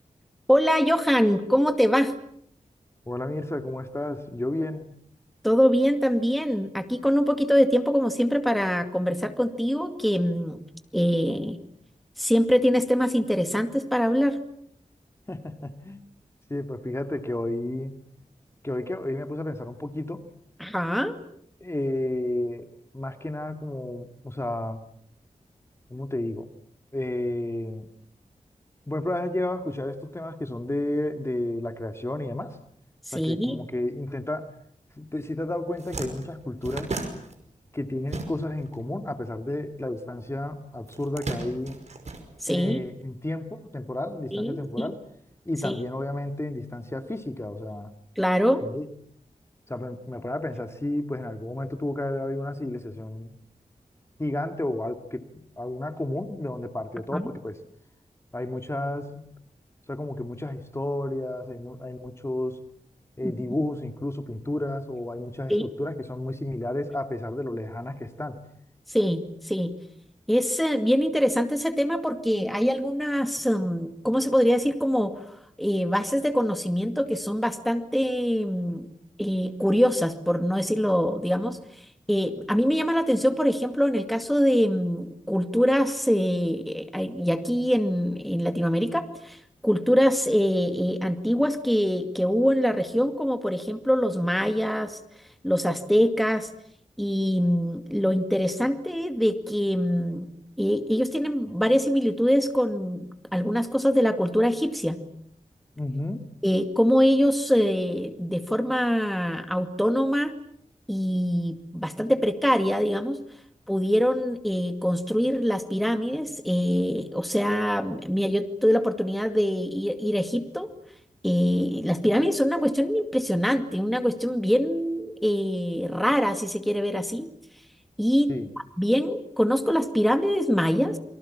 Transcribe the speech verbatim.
Hola Johan, ¿cómo te va? Hola Mirza, ¿cómo estás? Yo bien. ¿Todo bien también? Aquí con un poquito de tiempo como siempre para conversar contigo, que mm, eh, siempre tienes temas interesantes para hablar. Sí, pues fíjate que hoy, que hoy, que hoy me puse a pensar un poquito, Ajá, eh, más que nada como, o sea, ¿cómo te digo? Eh, por ejemplo, has llegado a escuchar estos temas que son de, de la creación y demás. O sea, que como sí, que intenta, pues, si te has dado cuenta que hay muchas culturas que tienen cosas en común, a pesar de la distancia absurda que hay sí, eh, en tiempo temporal, distancia sí, temporal, sí, y también sí, obviamente en distancia física, o sea, claro. ¿sí? O sea, me, me pone a pensar si pues en algún momento tuvo que haber habido una civilización gigante o algo que, alguna común de donde partió todo, Ajá, porque pues hay muchas, o sea, como que muchas historias, hay, mu- hay muchos eh, ujú, dibujos, incluso pinturas, o hay muchas sí. estructuras que son muy similares a pesar de lo lejanas que están. Sí, sí. Es eh, bien interesante ese tema porque hay algunas, mm, ¿cómo se podría decir? Como eh, bases de conocimiento que son bastante mm, eh, curiosas, por no decirlo, digamos. Eh, a mí me llama la atención, por ejemplo, en el caso de mm, culturas, eh, hay- y aquí en, en Latinoamérica, culturas eh, eh, antiguas que, que hubo en la región, como por ejemplo los mayas, los aztecas. Y mm, lo interesante de que mm, e- ellos tienen varias similitudes con algunas cosas de la cultura egipcia. Ujú. Eh, cómo ellos eh, de forma autónoma y bastante precaria, digamos, pudieron eh, construir las pirámides. Eh, o sea, mira, yo tuve la oportunidad de ir, ir a Egipto. Eh, las pirámides son una cuestión impresionante, una cuestión bien eh, rara, si se quiere ver así. Y Sí. también conozco las pirámides mayas.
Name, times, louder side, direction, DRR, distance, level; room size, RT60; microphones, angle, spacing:
voice 1, 0.5-2.1 5.4-10.6 10.9-11.6 12.2-14.4 20.6-21.1 33.1-33.6 42.4-42.8 44.3-44.9 45.6-45.7 48.2-48.7 57.1-57.3 63.2-63.3 65.5-65.6 68.9-69.7 70.3-78.9 79.2-81.6 82.1-89.4 89.6-95.0 95.4-96.5 97.0-100.3 100.6-105.0 106.4-110.4 110.9-113.2 113.7-120.7 121.2-127.3 128.0-128.3 128.8-131.0, equal, ahead, 7 dB, 2.3 m, -24 dB
voice 2, 3.1-4.9 15.3-16.1 16.5-17.9 18.6-20.2 21.6-22.7 22.9-24.8 25.9-26.5 26.9-27.9 28.9-32.6 33.1-34.5 35.0-36.9 37.7-41.8 42.5-45.0 45.5-47.9 48.6-48.9 49.7-53.4 54.2-57.6 58.3-59.2 59.9-62.6 63.2-68.4 105.8-106.2 128.3-128.5, left 1 dB, 20° left, 7 dB, 2.2 m, -31 dB
sound 1, 35.3-35.4 35.6-38.7 39.0-40.2 40.8-42.9, right 3 dB, 60° right, 5.6 m, -36 dB
29.0 x 24.0 x 7.4 m, 0.67 s
wide cardioid pair, 90°, 13 cm